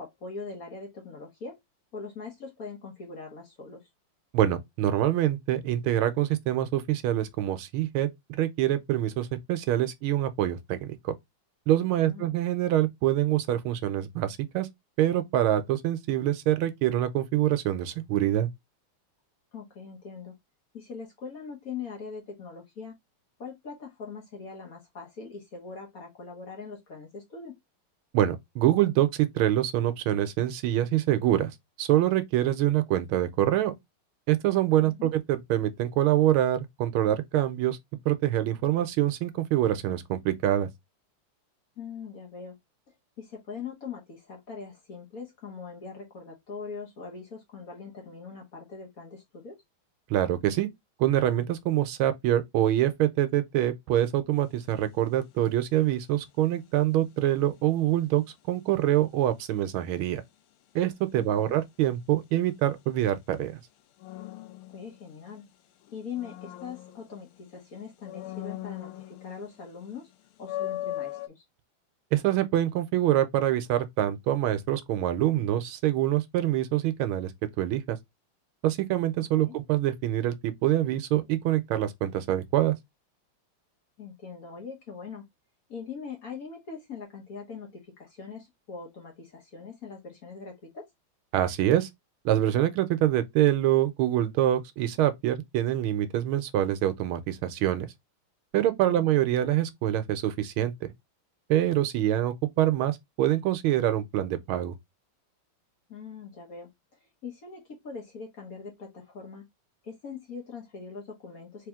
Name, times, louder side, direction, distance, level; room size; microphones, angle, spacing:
voice 1, 0.0-1.6 1.9-3.9 12.0-12.3 19.5-20.4 20.7-22.9 23.4-27.5 34.8-35.1 41.8-42.6 43.2-49.6 61.1-61.5 64.7-65.4 65.9-70.1 70.4-71.4 79.4-79.5 84.0-85.3 85.7-90.9 98.8-99.1 105.9-106.7 107.2-109.4 109.8-111.7, left 5 dB, 50° left, 1.2 m, -41 dB
voice 2, 4.3-11.1 11.7-14.7 15.0-18.5 28.1-31.5 31.8-33.7 34.3-37.8 38.1-40.7 50.1-50.7 51.0-60.2 60.7-63.5 72.1-77.3 77.6-78.0 78.6-82.8 91.3-91.9 92.2-97.9 98.5-100.9 101.5-104.7, right 12 dB, 80° right, 1.4 m, -25 dB
sound 1, 54.4-54.7 64.0-65.4 65.9-67.5 68.0-69.6 69.9-70.0 70.4-71.3, left 14 dB, 85° left, 1.5 m, -38 dB
3.4 x 3.3 x 3.5 m
omnidirectional pair, 2.4 m